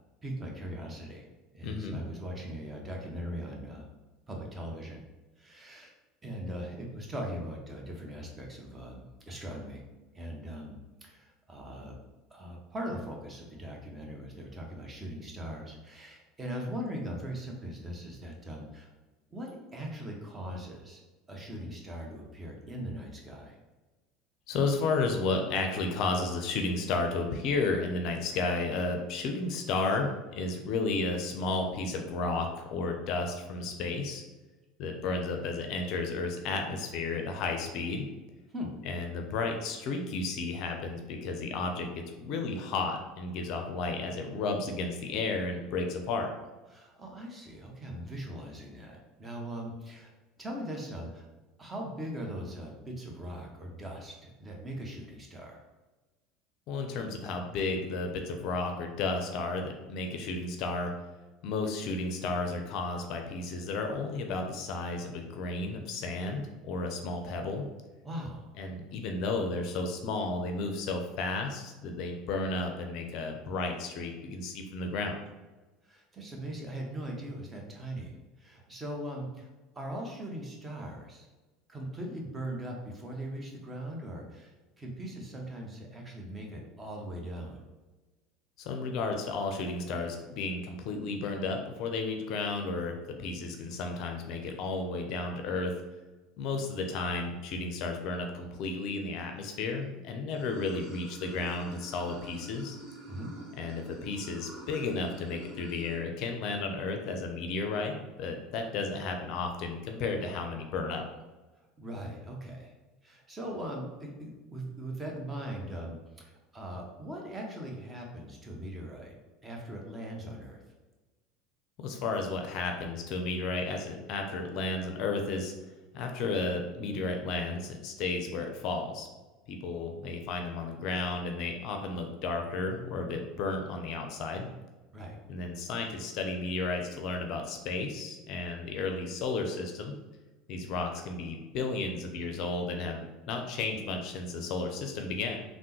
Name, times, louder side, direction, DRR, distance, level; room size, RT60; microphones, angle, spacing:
voice 1, 0.2-1.3 1.5-3.9 4.3-5.0 5.4-5.9 6.2-9.8 10.1-12.0 12.3-18.9 19.3-21.0 21.3-23.6 38.5-38.7 46.7-50.1 50.4-51.3 51.6-55.6 68.0-68.4 75.8-79.5 79.7-81.3 81.7-87.6 103.1-103.3 111.8-112.7 113.0-119.2 119.4-120.6 134.9-135.2, right 1 dB, 20° right, 0 dB, 0.8 m, -40 dB
voice 2, 1.6-2.0 24.5-34.2 34.8-38.1 38.9-46.3 56.7-60.9 61.4-67.7 68.6-75.2 88.6-95.7 96.4-102.8 103.6-111.1 121.8-125.5 125.9-129.1 129.5-134.5 135.3-140.0 140.5-145.4, left 3 dB, 55° left, 4 dB, 0.4 m, -33 dB
Water / Sink (filling or washing), 100.3-106.0, right 1 dB, 55° right, 1.1 m, -47 dB
3.4 x 2.1 x 2.9 m, 1.2 s
hypercardioid pair, 75°, 0 cm